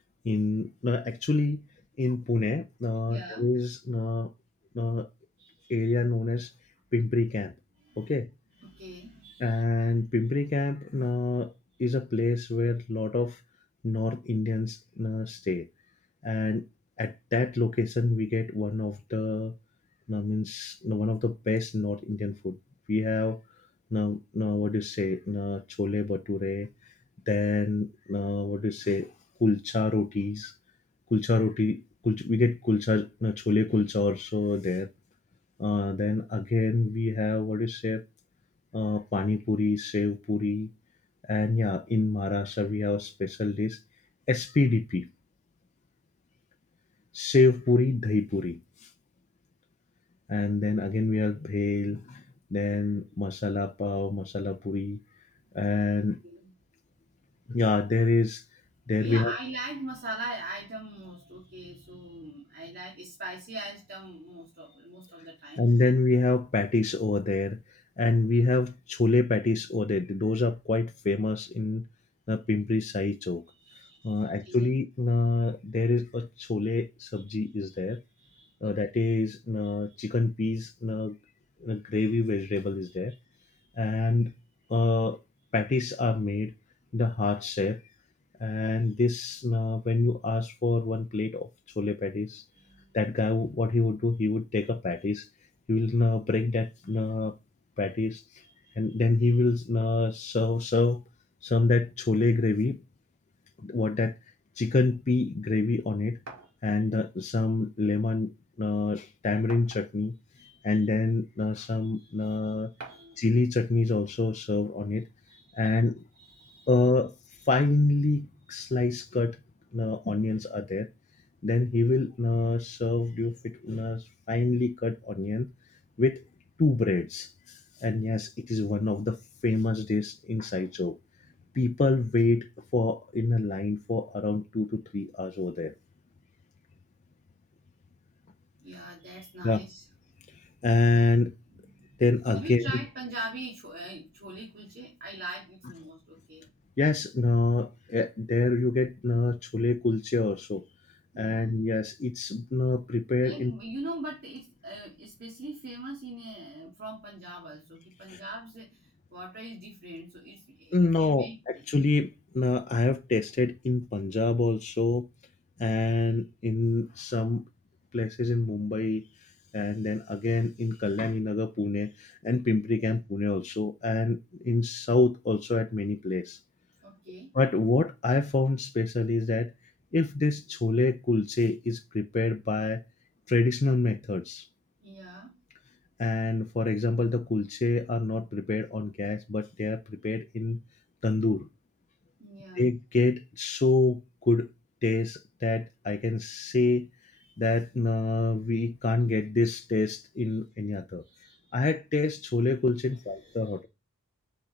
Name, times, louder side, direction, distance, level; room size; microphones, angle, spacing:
voice 1, 0.2-1.7 2.0-4.3 4.7-5.1 5.7-6.5 6.9-7.5 8.0-8.3 9.4-11.5 11.8-13.4 13.8-15.7 16.2-16.6 17.0-19.5 20.1-22.6 22.9-23.4 23.9-26.7 27.3-29.1 29.4-30.5 31.1-34.9 35.6-38.0 38.7-40.7 41.2-43.8 44.3-45.1 47.1-48.9 50.3-52.2 52.5-55.0 55.5-56.2 57.5-58.4 58.9-59.3 65.6-67.6 68.0-71.8 72.3-73.4 74.0-78.0 78.6-81.2 81.6-83.1 83.8-84.3 84.7-85.2 85.5-86.5 86.9-87.8 88.4-91.5 91.8-92.4 92.9-95.3 95.7-97.4 97.8-98.4 98.8-101.0 101.4-102.8 103.6-104.1 104.6-106.2 106.6-108.3 108.6-110.1 110.6-112.7 113.2-115.1 115.5-116.0 116.7-117.1 117.5-119.4 119.7-120.9 121.4-125.5 126.0-126.2 126.6-131.0 131.5-132.5 132.7-135.7 139.4-139.6 140.3-141.3 142.0-142.7 146.8-150.6 151.2-153.5 158.1-158.2 160.7-165.0 165.6-167.4 167.9-169.0 169.5-176.4 177.3-179.5 179.9-182.8 183.3-184.5 186.0-190.6 191.0-191.5 192.6-194.5 194.8-196.9 197.4-201.0 201.5-203.7, left 3 dB, 35° left, 0.4 m, -27 dB
voice 2, 3.0-3.5 5.4-5.9 7.8-8.1 8.6-9.6 53.3-53.4 56.2-56.5 59.0-65.7 73.5-74.7 77.1-77.4 77.7-78.8 79.6-80.0 83.7-84.0 92.5-93.0 98.4-98.9 110.3-110.9 111.8-112.6 112.9-113.2 115.2-115.8 116.1-116.7 118.5-118.6 138.6-139.8 141.5-142.0 142.3-146.5 151.1-151.6 153.2-161.3 172.8-172.9 176.8-177.3 184.8-185.3 187.7-187.8 192.2-192.7 197.3-197.4 201.0-201.6 203.4-203.5, right 1 dB, 45° right, 3.0 m, -42 dB
sound 1, 106.3-106.5 107.7-107.8 108.2-108.3 109.5-110.1 111.0-111.1 112.8-113.2, right 2 dB, 70° right, 2.2 m, -45 dB
7.8 x 5.0 x 4.3 m
head